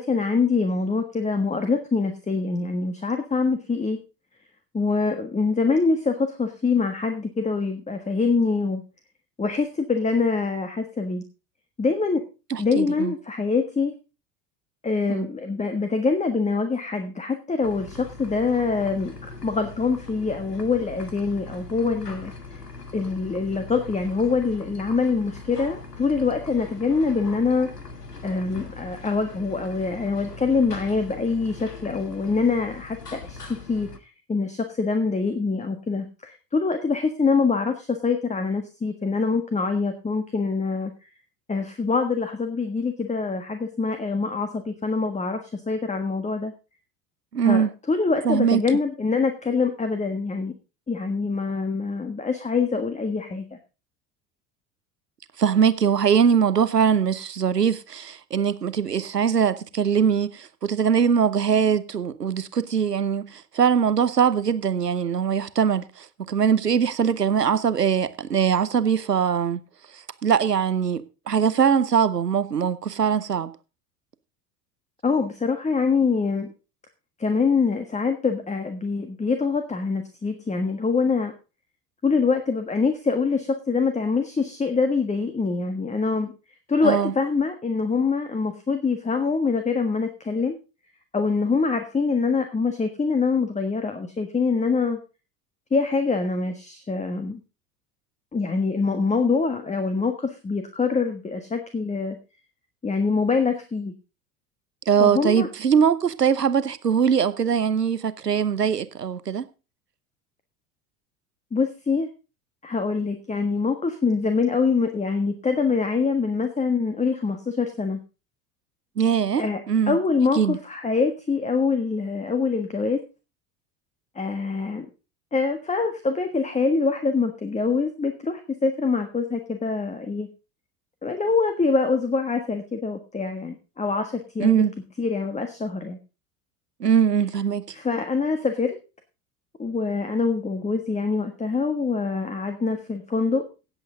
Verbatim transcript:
أنا عندي موضوع كده مؤرقني نفسيًا، يعني مش عارفة أعمل فيه إيه، ومن زمان نفسي أفضفض فيه مع حد كده ويبقى فاهمني و وأحس باللي أنا حاسة بيه. دايمًا، احكِ لي، دايمًا إمم، في حياتي آآ إمم، ب باتجنب إني أواجه حد، حتى لو الشخص ده م غلطان فيّا أو هو اللي أذاني أو هو ال ال اللي غل يعني هو ال اللي عمل المشكلة، طول الوقت أنا أتجنب إن أنا آمم أ أواجهه أو أو أتكلم معاه بأي شكل أو إن أنا حتى أشتكي إن الشخص ده مضايقني أو كده. طول الوقت باحس إن أنا ما باعرفش أسيطر على نفسي في إن أنا ممكن أعيط، ممكن آآ في بعض اللحظات بييجي لي كده حاجة اسمها إغماء عصبي، فأنا ما باعرفش أسيطر على الموضوع ده. إمم، فطول الوقت فاهماكِ. باتجنب إن أنا أتكلم أبدًا يعني يعني ما ما أبقاش عايزة أقول أي حاجة. فاهماكِ، هو حقيقي يعني الموضوع فعلًا مش ظريف إنِّك ما تبقيش عايزة تتكلّمي وتتجنبي مواجهات و وتسكتي، يعني فعلًا الموضوع صعب جدًا يعني إن هو يُحتمل، وكمان بتقولي بيحصل لِك إغماء عصب آآ آآ عصبي ف لأ، يعني حاجة فعلًا صعبة، مو موقف فعلًا صعب. آه، بصراحة يعني كمان ساعات بابقى بي بيضغط على نفسيتي، يعني اللي هو أنا طول الوقت بابقى نِفْسي أقول للشخص ده ما تعملش الشيء ده بيضايقني، يعني أنا طول الوقت آه، فاهمة إن هُم المفروض يفهموا من غير أمّا أنا أتكلّم، أو إن هُم عارفين إن أنا هُم شايفين إن أنا متغيّرة أو شايفين إن أنا فيها حاجة أنا مش يعني الم الموضوع أو الموقف بيتكرر بشكل يعني مُبالغ فيه، آه، فهُم طيب في موقف طيب حابة تحكيه لي أو كده يعني فاكراه مضايقِك أو كده؟ بُصّي هاقول لِك يعني موقف من زمان أوي م يعني ابتدى معايا من مثلًا قولي خمستاشر سَنة. ياه! آآ إمم، أول احكِ موقف لي. في حياتي أول أول الجواز آآ آآ ففي طبيعة الحال الواحدة أمّا بتتجوّز بتروح تسافر مع جوزها كده إيه، اللي هو بيبقى أسبوع عسل كده وبتاع يعني أو عشرة أيام إمم، بالكتير يعني ما بيبقاش شهر يعني. إمم، إمم، فاهماكِ. فأنا سافرت وأنا وج وجوزي يعني وقتها وقعدنا في الفندق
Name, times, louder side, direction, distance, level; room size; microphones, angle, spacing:
voice 1, 0.0-4.0 4.7-8.8 9.4-11.2 11.8-12.2 12.6-13.9 14.8-19.1 19.4-22.3 22.9-27.7 28.2-40.9 41.5-46.5 47.4-50.5 50.9-53.4 75.0-76.5 77.2-81.3 82.0-86.3 86.7-90.6 91.1-95.0 95.7-97.4 98.3-102.2 102.8-103.9 105.0-105.5 111.5-112.1 112.6-118.0 119.4-119.6 119.9-123.0 124.1-124.9 125.3-130.3 131.0-134.6 135.0-136.0 137.7-138.8 139.6-143.4, left 4 dB, 15° left, 1.5 m, -24 dB
voice 2, 12.5-13.1 15.1-15.3 47.3-47.7 48.2-48.6 55.4-69.6 69.9-73.5 86.8-87.1 104.9-109.5 119.0-120.0 120.4-120.6 134.4-134.7 136.8-137.6, right 7 dB, 90° right, 0.9 m, -22 dB
sound 1, 17.6-34.0, left 4 dB, 90° left, 1.5 m, -41 dB
17.0 x 8.0 x 3.8 m
figure-of-eight pair, 75°, 46 cm